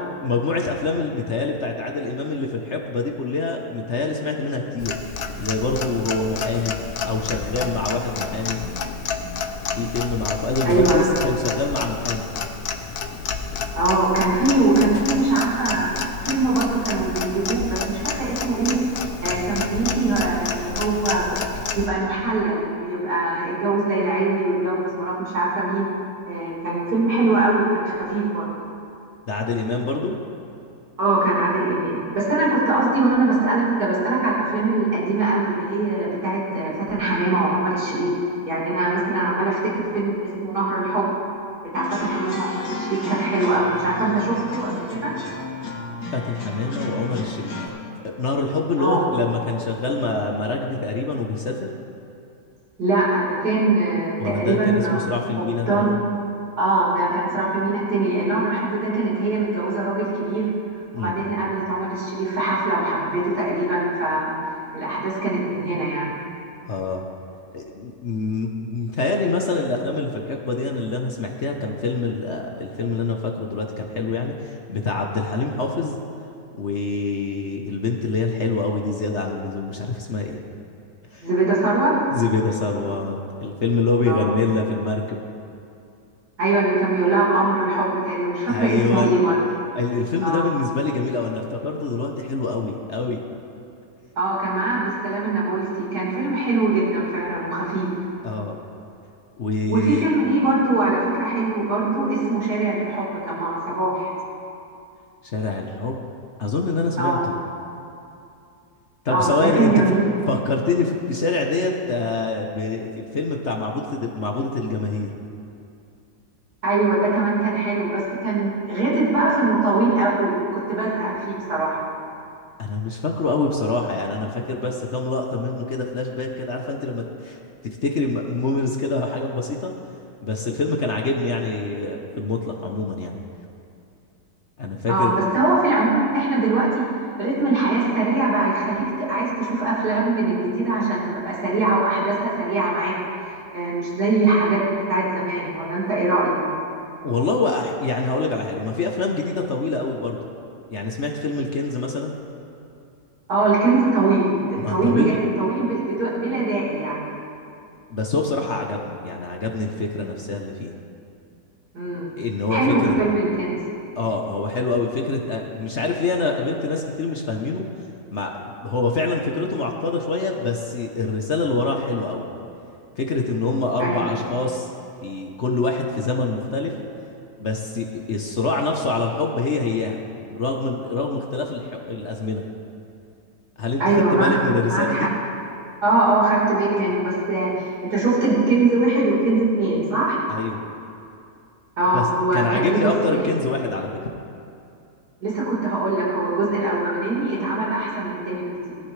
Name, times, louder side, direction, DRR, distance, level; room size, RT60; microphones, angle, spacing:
voice 1, 0.2-6.8 7.1-8.6 9.7-12.3 29.3-30.2 46.1-47.6 48.0-51.7 54.2-56.0 60.9-61.3 66.7-67.0 67.5-76.0 76.6-80.4 81.1-81.3 82.1-85.2 88.5-89.2 89.7-93.2 98.2-98.6 99.4-100.1 105.2-106.1 106.4-107.4 109.0-109.7 110.3-115.1 122.6-127.4 127.6-129.7 130.2-133.1 134.6-135.1 147.0-150.2 150.7-152.1 154.6-155.2 157.9-160.7 162.2-162.9 164.0-167.9 168.1-172.3 173.0-174.7 175.0-176.7 177.4-180.0 180.3-182.4 183.6-183.8 184.1-185.1 190.3-190.6 191.9-193.9, left 3 dB, 50° left, 2 dB, 1.1 m, -25 dB
Clock, 4.8-21.9, left 5 dB, 70° left, 1.3 m, -30 dB
voice 2, 10.6-11.1 13.7-21.3 21.7-25.9 26.2-28.5 31.0-38.1 38.4-41.1 41.6-45.1 48.8-49.1 52.8-55.0 55.7-55.9 56.6-60.5 61.0-64.3 64.7-66.1 81.2-81.9 84.1-84.3 86.4-89.5 90.2-90.5 94.2-97.9 99.6-104.1 107.0-107.3 109.1-110.1 116.6-121.8 134.9-136.9 137.2-142.9 143.5-144.6 144.9-146.4 153.3-157.1 161.7-162.1 162.5-163.6 173.8-174.1 183.8-185.1 185.8-190.2 191.8-193.3 195.2-198.8, right 2 dB, 70° right, -8 dB, 4.9 m, -22 dB
sound 1, 41.7-47.7, left 3 dB, 90° left, 2.2 m, -32 dB
19.5 x 13.0 x 3.3 m, 2.6 s
omnidirectional pair, 1.7 m